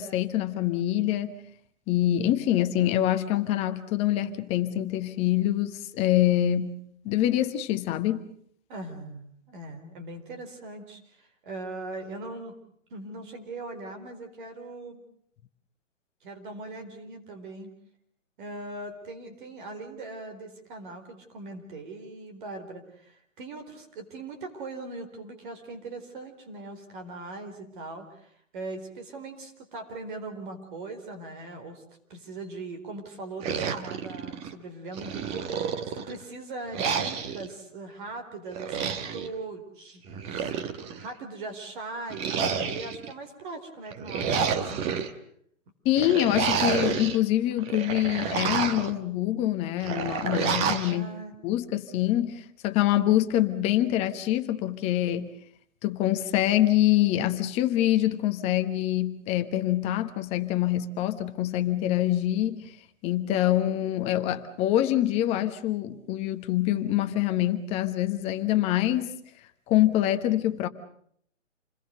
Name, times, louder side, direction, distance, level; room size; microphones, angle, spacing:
voice 1, 0.0-1.3 1.9-6.7 7.0-8.3 45.8-51.1 51.4-55.3 55.8-62.8 63.0-69.1 69.7-70.7, left 13 dB, 15° left, 1.1 m, -25 dB
voice 2, 8.7-12.5 12.9-15.0 16.2-17.7 18.4-31.8 32.1-40.0 40.3-45.2 50.9-51.3, right 2 dB, 40° right, 4.4 m, -40 dB
sound 1, 33.4-34.5 35.0-36.2 36.7-37.5 38.5-39.3 40.1-41.1 42.1-43.1 43.9-45.1 46.0-47.2 47.6-48.9 49.8-50.9, right 6 dB, 15° right, 1.2 m, -29 dB
28.5 x 21.5 x 6.7 m
hypercardioid pair, 140°, 38 cm